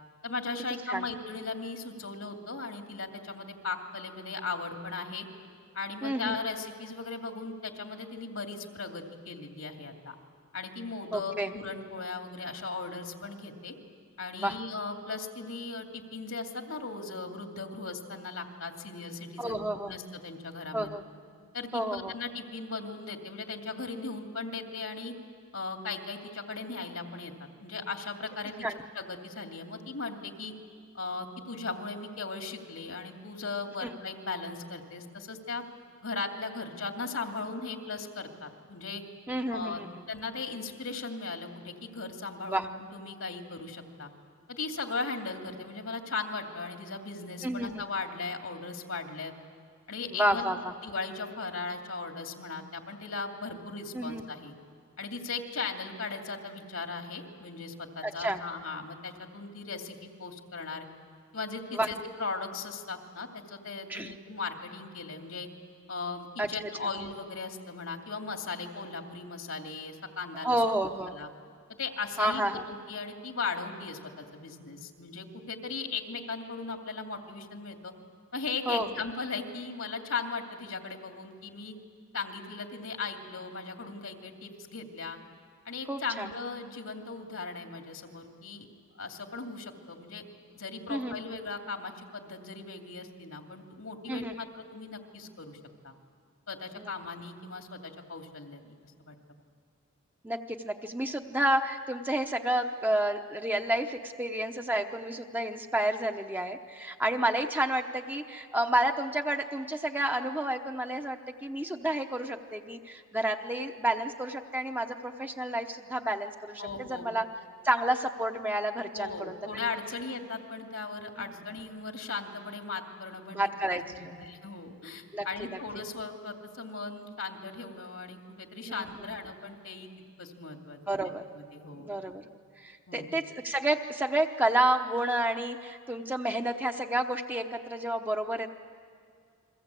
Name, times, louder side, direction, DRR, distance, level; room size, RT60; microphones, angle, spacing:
voice 1, 0.2-5.3 5.7-10.1 10.5-13.7 14.2-21.0 21.5-25.1 25.5-28.5 28.9-30.5 30.9-35.6 36.0-39.0 39.5-39.8 40.1-44.1 44.5-49.3 49.9-50.6 50.8-54.5 55.0-60.9 61.3-65.5 65.9-70.6 71.1-71.3 71.8-77.9 78.3-81.7 82.1-85.2 85.6-88.7 89.0-90.2 90.6-95.6 95.8-95.9 96.5-99.2 116.6-117.1 118.9-123.4 123.7-129.9 130.2-130.8 131.3-131.9 132.9-133.1, left 4 dB, 85° left, 3 dB, 2.6 m, -38 dB
voice 2, 6.0-6.4 11.1-11.5 14.4-14.6 19.4-19.9 20.7-21.0 21.7-22.1 28.6-28.8 33.8-33.9 39.3-40.0 42.5-42.7 47.4-47.8 50.1-50.7 53.9-54.2 58.0-58.4 61.7-61.9 63.9-64.1 66.4-66.5 70.4-71.1 72.2-72.6 78.7-78.9 85.9-86.3 90.9-91.2 94.1-94.3 96.8-96.9 100.2-117.2 117.6-119.4 123.3-124.2 125.1-125.6 128.7-129.1 130.9-131.2 131.8-132.3 132.6-138.5, right 1 dB, 10° right, 5 dB, 0.9 m, -30 dB
30.0 x 22.5 x 8.3 m, 2.2 s
head